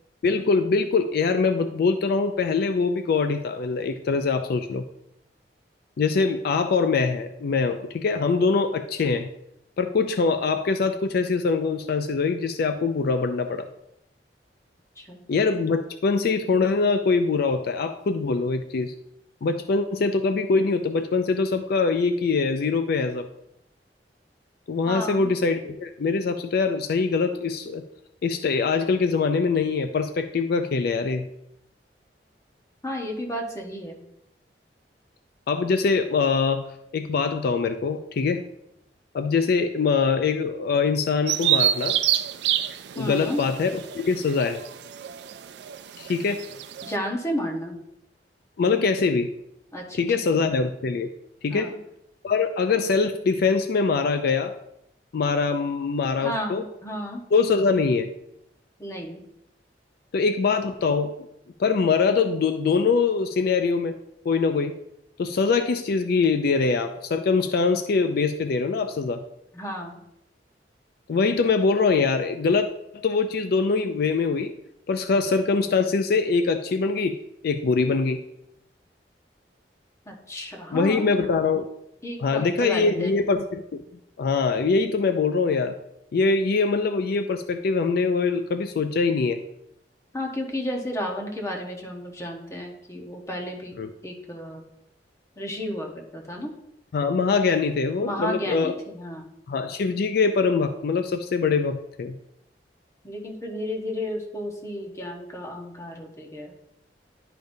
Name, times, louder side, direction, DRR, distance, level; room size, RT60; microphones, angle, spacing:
voice 1, 0.2-4.8 6.0-9.3 9.8-13.7 15.3-18.9 19.4-23.3 24.7-27.8 28.2-31.3 35.5-36.7 36.9-38.4 39.1-42.0 43.0-44.6 46.0-46.4 48.6-49.3 49.9-51.1 51.4-51.7 52.2-54.5 55.1-56.6 57.3-58.1 60.1-61.1 61.6-64.0 64.3-64.8 65.2-69.2 71.1-72.7 72.9-74.5 74.9-77.2 77.4-78.2 80.7-81.7 82.2-83.8 84.2-85.8 86.1-89.4 93.8-93.9 96.9-98.7 99.5-102.2, left 4 dB, 60° left, 8 dB, 0.4 m, -23 dB
voice 2, 24.9-25.3 32.8-34.0 43.0-43.4 46.8-47.8 49.7-50.5 51.5-51.8 56.2-57.2 58.8-59.2 69.5-70.0 80.1-81.1 82.0-83.1 90.1-93.8 94.0-94.6 95.4-96.5 98.0-99.3 103.0-106.5, equal, 20° left, 1 dB, 1.0 m, -32 dB
Bird vocalization bird call bird song, 41.3-47.0, right 11 dB, 70° right, 0.4 m, -27 dB
10.5 x 5.1 x 2.6 m, 0.82 s
head